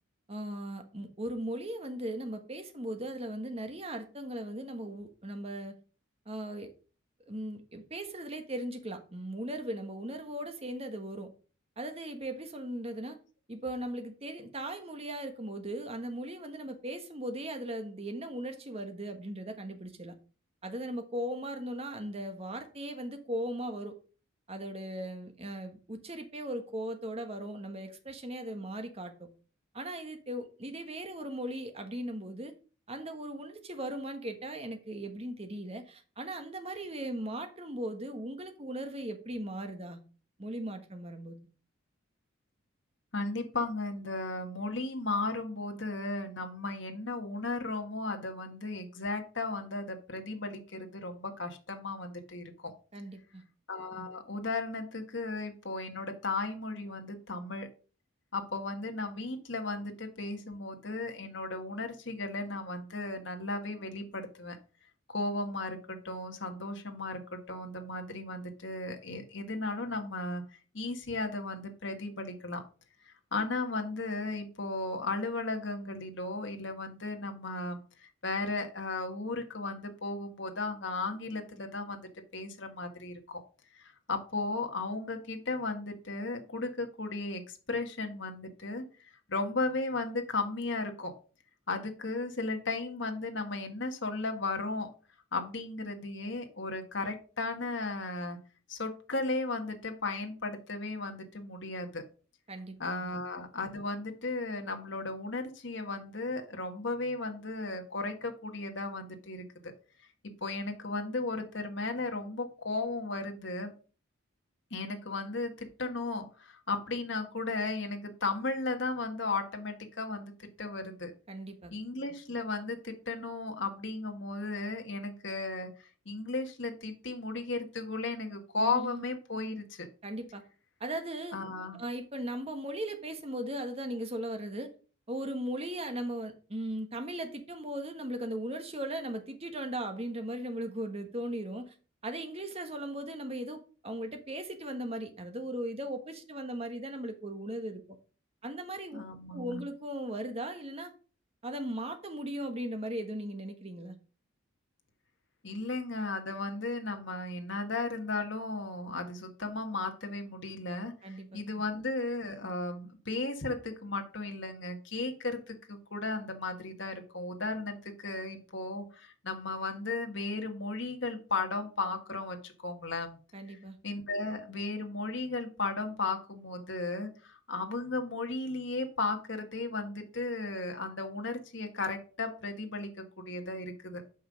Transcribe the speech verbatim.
ஆ ம் ஒரு மொழிய வந்து நம்ம பேசும்போது, அதில வந்து நெறைய அர்த்தங்கள வந்து நம்ம உ நம்ம ஆ ம் பேசுறதிலேயே தெரிஞ்சுக்கலாம். ம் உணர்வு நம்ம உணர்வோட சேர்ந்து அது வரும். அதாவது இப்ப எப்படி சொல்றதுன்னா, இப்போ நம்மளுக்கு தெரி தாய்மொழியா இருக்கும்போது, அந்த மொழிய வந்து நம்ம பேசும்போதே அதில என்ன உணர்ச்சி வருது அப்படின்றத கண்டுபிடிச்சிடலாம். அதாவது நம்ம கோவமா இருந்தோம்னா, அந்த வார்த்தையே வந்து கோவமா வரும். அதோட அ உச்சரிப்பே ஒரு கோவத்தோட வரும். நம்ம எக்ஸ்பிரஷனே அத மாறி காட்டும். ஆனா இது தெவ் இதே வேற ஒரு மொழி அப்டின்னும்போது, அந்த ஒரு உணர்ச்சி வருமான்னு கேட்டா, எனக்கு எப்டின்னு தெரியல. ஆனா அந்த மாரி மாற்றும்போது, உங்களுக்கு உணர்வு எப்டி மாறுதா? மொழி மாற்றம் வரும்போது? கண்டிப்பாங்க. இந்த மொழி மாறும்போது, நம்ம என்ன உணர்றோமோ, அத வந்து எக்ஸாக்ட்டா வந்து அத பிரதிபலிக்கிறது ரொம்ப கஷ்டமா வந்துட்டு இருக்கும். கண்டிப்பா. ஆ உதாரணத்துக்கு இப்போ என்னோட தாய்மொழி வந்து தமிழ். அப்போ வந்து நான் வீட்ல வந்துட்டு பேசும்போது, என்னோட உணர்ச்சிகள நான் வந்து நல்லாவே வெளிப்படுத்துவேன். கோவமா இருக்கட்டும், சந்தோஷமா இருக்கட்டும், இந்த மாதிரி வந்துட்டு எ எதுனாலும் நம்ம ஈஸியா அத வந்து பிரதிபலிக்கலாம். ஆனா வந்து இப்போ அலுவலகங்களிலோ, இல்ல வந்து நம்ம வேற அ ஊருக்கு வந்து போகும்போது, அங்க ஆங்கிலத்தில தான் வந்துட்டு பேசுற மாதிரி இருக்கும். அப்போ அவங்க கிட்ட வந்துட்டு குடுக்கக்கூடிய எக்ஸ்பிரஷன் வந்துட்டு ரொம்பவே வந்து கம்மியா இருக்கும். அதுக்கு சில டைம் வந்து நம்ம என்ன சொல்ல வரோம் அப்படிங்கிறதையே ஒரு கரெக்ட்டான சொற்களே வந்துட்டு பயன்படுத்தவே வந்துட்டு முடியாது. ஆ கண்டிப்பா. அது வந்துட்டு நம்மளோட உணர்ச்சிய வந்து ரொம்பவே வந்து குறைக்கக்கூடியதா வந்துட்டு இருக்குது. இப்போ எனக்கு வந்து ஒருத்தர் மேல ரொம்ப கோவம் வருது. எனக்கு வந்து திட்டணும் அப்டின்னா கூட, எனக்கு தமிழ்ல தான் வந்து ஆட்டோமேட்டிக்கா வந்து திட்ட வருது. கண்டிப்பா. இங்கிலீஷ்ல வந்து திட்டணும் அப்டிங்கும்போது, எனக்கு இங்கிலீஷ்ல திட்டி முடிக்கிறதுக்குள்ள எனக்கு கோவமே போயிருச்சு. கண்டிப்பா. அதாவது ஆ. அ இப்ப நம்ப மொழியில பேசும்போது அதுதான் நீங்க சொல்ல வர்றது. ஒரு மொழிய நம்ம ம் தமிழ்ல திட்டும்போது நம்மளுக்கு அந்த உணர்ச்சியோட நம்ம திட்டிட்டோம்டா! அப்டின்ற மாரி நம்மளுக்கு ஒண்ணு தோணிரும். அதே இங்கிலீஷ்ல சொல்லும்போது நம்ம ஏதோ அவங்கள்ட்ட பேசிட்டு வந்த மாரி, அதாவது ஒரு இத ஒப்பிச்சுட்டு வந்த மாரி தான் நம்மளுக்கு ஒரு உணர்வு இருக்கும். அந்த மாரி ஆமாங்க. உங்களுக்கும் வருதா? இல்லன்னா அத மாத்த முடியும் அப்டின்ற மாரி எதுவும் நீங்க நினைக்கிறீங்களா? இல்லங்க. அத வந்து நம்ம என்னதான் இருந்தாலும், அது சுத்தமா மாத்தவே முடியல. கண்டிப்பா, இது வந்து அ பேசுறதுக்கு மட்டும் இல்லங்க. கேட்கறதுக்கு கூட அந்த மாதிரி தான் இருக்கும். உதாரணத்துக்கு இப்போ நம்ம வந்து வேறு மொழிகள் படம் பார்க்குறோம் வச்சுக்கோங்களேன். கண்டிப்பா, இந்த வேறு மொழிகள் படம் பார்க்கும்போது, அவங்க மொழியிலேயே பார்க்கறதே வந்துட்டு அந்த உணர்ச்சிய கரெக்ட்டா பிரதிபலிக்கக்கூடியதா இருக்குது.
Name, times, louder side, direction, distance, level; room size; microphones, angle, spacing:
voice 1, 0.3-5.7 6.3-6.7 7.3-11.3 11.8-13.2 13.5-20.1 20.6-23.9 24.5-29.3 29.7-32.5 32.9-40.0 40.4-41.4 52.9-53.4 102.5-103.1 121.3-121.7 128.6-129.0 130.0-130.4 130.8-131.4 131.7-134.7 135.1-141.7 142.0-147.8 148.4-149.0 149.3-150.9 151.4-154.0 161.0-161.3 173.3-173.8, right 1 dB, 30° right, 1.3 m, -38 dB
voice 2, 43.1-52.7 53.7-57.7 58.3-64.6 65.1-70.4 70.7-72.6 73.0-83.4 83.7-88.8 89.3-91.1 91.7-94.9 95.3-98.4 98.7-102.0 102.8-109.7 110.2-113.7 114.7-121.1 121.7-125.7 126.0-129.9 131.3-131.8 148.9-149.6 155.4-173.2 173.5-173.6 173.8-184.0, left 3 dB, 60° left, 1.6 m, -35 dB
8.5 x 5.5 x 5.2 m
head